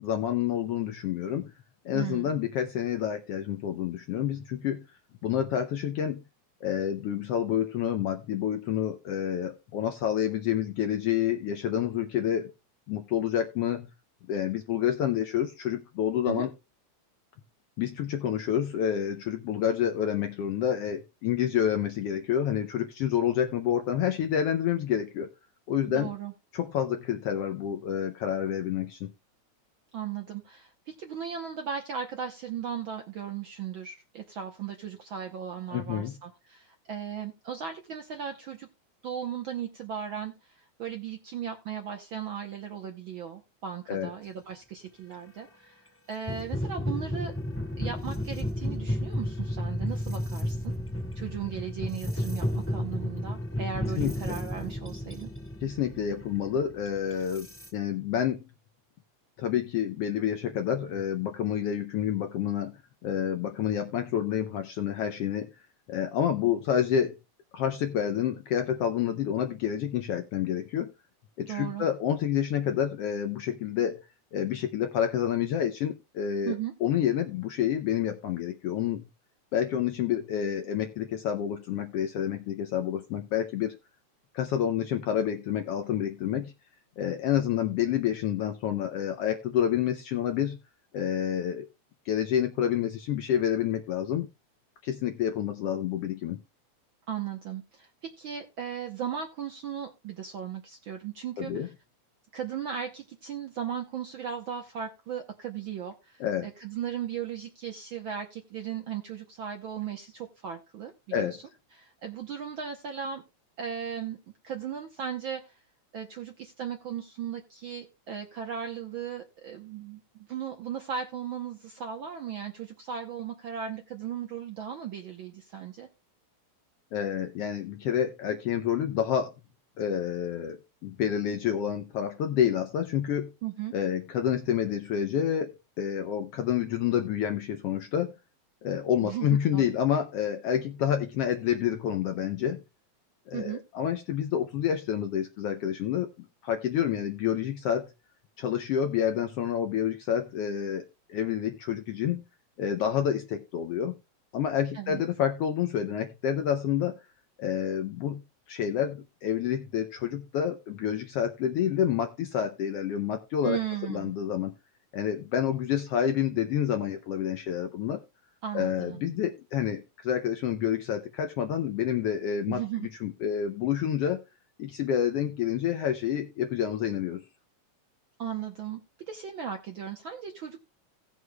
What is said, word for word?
zamanın olduğunu düşünmüyorum. En Hıı. azından birkaç seneye daha ihtiyacımız olduğunu düşünüyorum. Biz çünkü bunları tartışırken, eee, duygusal boyutunu, maddi boyutunu, eee, ona sağlayabileceğimiz geleceği, yaşadığımız ülkede mutlu olacak mı? Eee, biz Bulgaristan'da yaşıyoruz. Çocuk doğduğu Hı hı. zaman biz Türkçe konuşuyoruz. Eee, çocuk Bulgarca öğrenmek zorunda. Eee, İngilizce öğrenmesi gerekiyor. Hani, çocuk için zor olacak mı bu ortam? Her şeyi değerlendirmemiz gerekiyor. O yüzden Doğru. çok fazla kriter var bu, eee, kararı verebilmek için. Anladım. Peki, bunun yanında belki arkadaşlarından da görmüşsündür, etrafında çocuk sahibi Hı olanlar hı. varsa. Eee, özellikle mesela çocuk doğumundan itibaren, böyle, birikim yapmaya başlayan aileler olabiliyor bankada Evet. ya da başka şekillerde. Eee, mesela bunları yapmak gerektiğini düşünüyor musun sen de? Nasıl bakarsın çocuğun geleceğine yatırım yapmak anlamında eğer böyle bir Kesinlikle. karar vermiş olsaydın? Kesinlikle yapılmalı. Eee, yani, ben tabii ki belli bir yaşa kadar, eee, bakımıyla yükümlüyüm. Bakımına eee, bakımını yapmak zorundayım. Harçlığını, her şeyini. Eee, ama bu sadece harçlık verdin, kıyafet aldınla değil, ona bir gelecek inşa etmem gerekiyor. E, çocuk Doğru. da on sekiz yaşına kadar, eee, bu şekilde, eee, bir şekilde para kazanamayacağı için, Hı eee, hı. onun yerine bu şeyi benim yapmam gerekiyor. Onun belki onun için bir, eee, emeklilik hesabı oluşturmak, bireysel emeklilik hesabı oluşturmak, belki bir kasada onun için para biriktirmek, altın biriktirmek, eee, en azından belli bir yaşından sonra, eee, ayakta durabilmesi için ona bir, eee, geleceğini kurabilmesi için bir şey verebilmek lazım. Kesinlikle yapılması lazım bu birikimin. Anladım. Peki, eee, zaman konusunu bir de sormak istiyorum. Çünkü Tabii. kadınla erkek için zaman konusu biraz daha farklı akabiliyor. Eee, Evet. kadınların biyolojik yaşı ve erkeklerin, hani, çocuk sahibi olma yaşı çok farklı biliyorsun. Evet. E, bu durumda mesela, emm, kadının sence, eee, çocuk isteme konusundaki, eee, kararlılığı, eee, bunu buna sahip olmanızı sağlar mı? Yani, çocuk sahibi olma kararında kadının rolü daha mı belirleyici sence? Eee, yani, bir kere erkeğin rolü daha, eee, belirleyici olan tarafta değil asla. Çünkü, Hı hı. eee, kadın istemediği sürece, eee, o kadın vücudunda büyüyen bir şey sonuçta, eee, olması mümkün değil. Doğru. Ama, eee, erkek daha ikna edilebilir konumda bence. Hı Eee, hı. ama, işte, biz de otuzlu yaşlarımızdayız kız arkadaşımla. Fark ediyorum, yani, biyolojik saat çalışıyor. Bir yerden sonra o biyolojik saat, eee, evlilik, çocuk için, eee, daha da istekli oluyor. Ama erkeklerde de Evet. farklı olduğunu söyledin. Erkeklerde de aslında, eee, bu şeyler evlilik de çocuk da biyolojik saatle değil de maddi saatle ilerliyor. Maddi olarak Hımm. hazırlandığı zaman. Yani, "Ben o güce sahibim." dediğin zaman yapılabilen şeyler bunlar. Eee, Anladım. biz de, hani, kız arkadaşımın biyolojik saati kaçmadan benim de, eee, maddi gücüm, eee, buluşunca ikisi bir araya denk gelince her şeyi yapacağımıza inanıyoruz. Anladım. Bir de şeyi merak ediyorum. Sence çocuk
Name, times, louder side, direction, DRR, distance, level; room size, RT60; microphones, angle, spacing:
voice 1, 0.0-1.5 1.8-4.8 5.2-6.2 6.6-12.5 12.9-13.9 14.3-16.5 17.8-25.3 25.7-26.1 26.5-29.1 35.7-36.1 43.9-44.1 54.0-54.4 55.6-58.5 59.4-65.5 65.9-67.2 67.5-70.9 71.4-74.0 74.3-76.5 76.8-79.1 79.5-83.8 84.3-86.5 87.0-90.6 90.9-91.7 92.1-94.3 94.8-96.4 101.4-101.7 106.2-106.5 111.1-111.4 126.9-129.3 129.8-133.3 133.7-138.1 138.6-142.6 143.3-146.1 146.4-147.9 148.4-152.2 152.6-153.9 154.3-157.0 157.4-158.2 158.5-163.6 163.9-164.5 164.9-168.0 168.5-174.2 174.6-177.2, left 9 dB, 75° left, 7 dB, 1.4 m, -28 dB
voice 2, 1.9-2.3 16.2-16.5 25.9-26.3 29.9-38.7 39.0-47.3 47.8-50.7 51.1-55.3 71.5-71.9 76.4-76.7 97.1-101.7 102.3-111.4 111.7-113.2 113.6-114.2 114.4-115.6 115.9-125.9 133.4-133.7 139.0-139.7 143.3-143.6 154.7-155.0 163.4-164.1 168.4-169.2 172.5-172.9 178.2-180.6, right 8 dB, 65° right, 4 dB, 1.2 m, -37 dB
sound 1, 45.1-45.2 46.1-57.7, left 1 dB, 5° left, 1.6 m, -32 dB
17.5 x 6.4 x 2.3 m, 0.26 s
omnidirectional pair, 3.4 m